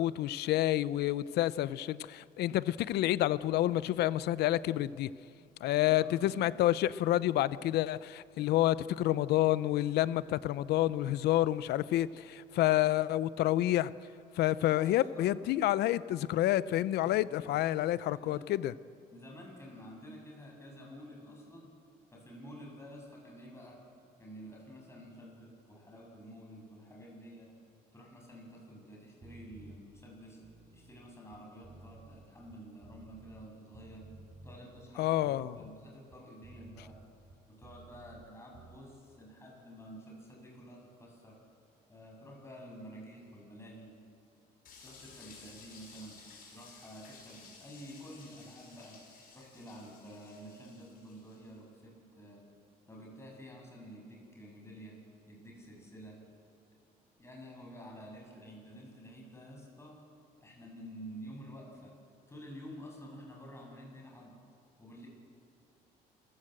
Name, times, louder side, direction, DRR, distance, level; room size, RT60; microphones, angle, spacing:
voice 1, 0.0-5.1 5.6-13.9 14.3-18.7 35.0-35.7, left 14 dB, 75° left, 18 dB, 0.7 m, -29 dB
voice 2, 5.7-6.4 14.7-15.3 17.0-17.2 18.1-18.5 19.1-21.7 22.1-23.8 24.2-27.5 27.9-30.4 30.7-34.1 34.4-37.0 37.5-41.4 41.9-43.9 44.8-46.2 46.5-49.0 49.3-52.4 52.9-55.0 55.3-56.2 57.2-60.0 60.4-62.0 62.3-64.4 64.8-65.1, equal, 15° left, -1 dB, 7.2 m, -50 dB
sound 1, 29.2-29.8 30.3-33.5 33.7-34.6 35.1-38.3 38.5-38.8, right 3 dB, 35° right, 2.7 m, -55 dB
sound 2, 44.6-51.5, left 4 dB, 55° left, 5.8 m, -55 dB
27.0 x 15.5 x 7.9 m, 2.4 s
cardioid pair, 110°, 17 cm